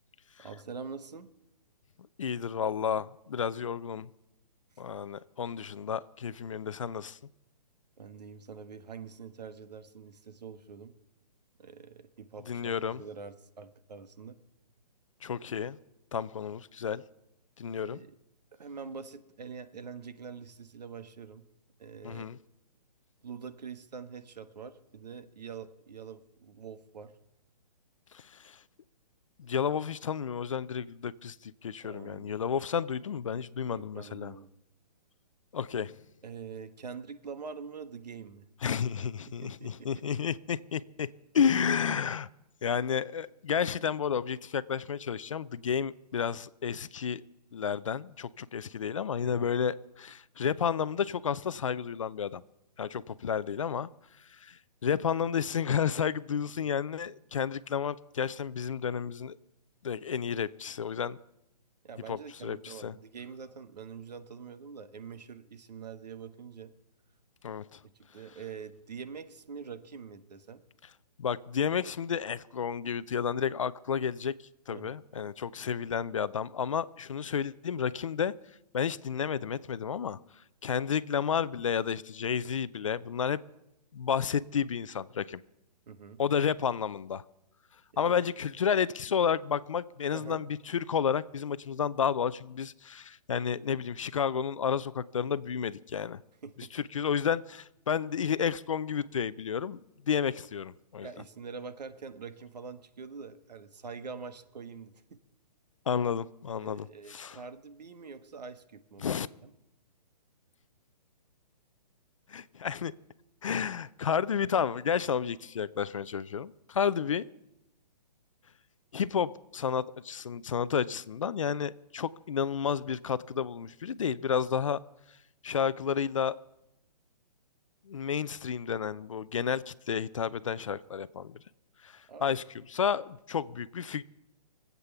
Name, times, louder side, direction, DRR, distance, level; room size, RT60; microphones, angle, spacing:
voice 1, 0.4-1.3 8.0-10.9 11.6-14.4 17.8-18.1 18.5-21.5 21.8-22.3 23.2-27.1 31.8-32.4 33.7-34.5 36.2-38.5 39.3-40.0 49.2-49.5 56.6-56.7 61.8-66.7 68.1-70.6 74.7-74.9 85.9-86.2 87.9-88.2 90.1-90.4 96.4-96.9 101.0-105.2 106.6-109.1 109.4-109.5 132.1-132.4, right 5 dB, 75° right, 10 dB, 1.4 m, -45 dB
voice 2, 2.2-4.1 4.8-7.2 12.5-13.0 15.2-15.8 16.1-17.0 17.6-18.0 22.0-22.4 28.1-28.6 29.4-34.3 35.5-35.9 38.6-41.1 41.3-42.3 42.6-47.2 47.5-52.4 52.8-53.9 54.2-59.4 59.8-61.2 62.1-62.9 67.4-67.8 71.2-74.3 74.7-78.3 78.7-80.2 80.6-83.4 83.9-85.4 86.2-87.2 88.0-96.2 96.6-101.1 105.9-107.4 109.0-109.3 112.3-112.9 113.4-117.3 118.9-124.8 125.4-126.4 127.9-131.4 131.8-134.0, left 7 dB, 50° left, 17 dB, 0.4 m, -31 dB
23.5 x 8.3 x 7.0 m, 0.87 s
hypercardioid pair, 175°, 21 cm